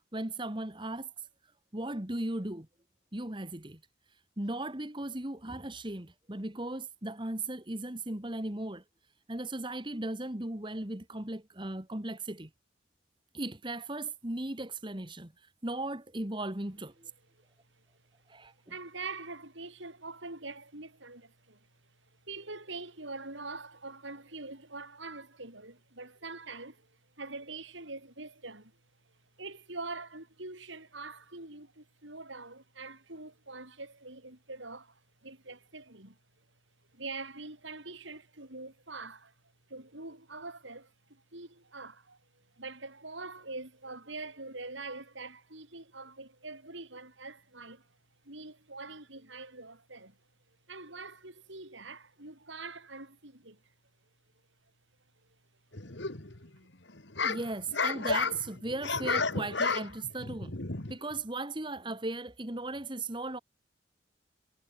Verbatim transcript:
When someone asks, "What do you do?" you hesitate. Not because you are ashamed, but because the answer isn't simple anymore. And the society doesn't do well with complex, uh, complexity. It prefers neat explanation, not evolving truths. And that hesitation often gets misunderstood. People think you are lost or confused or unstable, but sometimes hesitation is wisdom. It's your intuition asking you to slow down and choose consciously instead of reflexively. We have been conditioned to move fast, to prove ourselves, to keep up. But the pause is uh, where you realize that keeping up with everyone else might mean falling behind yourself. And once you see that, you can't unsee it. Yes, and that's where fear quietly enters the room. Because once you are aware, ignorance is no longer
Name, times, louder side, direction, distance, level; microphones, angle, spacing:
voice 1, 0.1-1.3 1.7-2.7 3.1-3.8 4.4-8.8 9.3-12.5 13.3-17.1 18.3-18.5 57.2-60.5 60.9-63.4, right 2 dB, 25° right, 1.7 m, -37 dB
voice 2, 17.4-17.9 18.1-28.8 29.1-36.2 36.9-47.9 48.2-50.2 50.7-53.7 55.2-55.4 56.3-56.7, right 3 dB, 70° right, 7.5 m, -44 dB
sound 1, 55.7-56.5 56.9-61.2, left 4 dB, 65° left, 2.4 m, -32 dB
head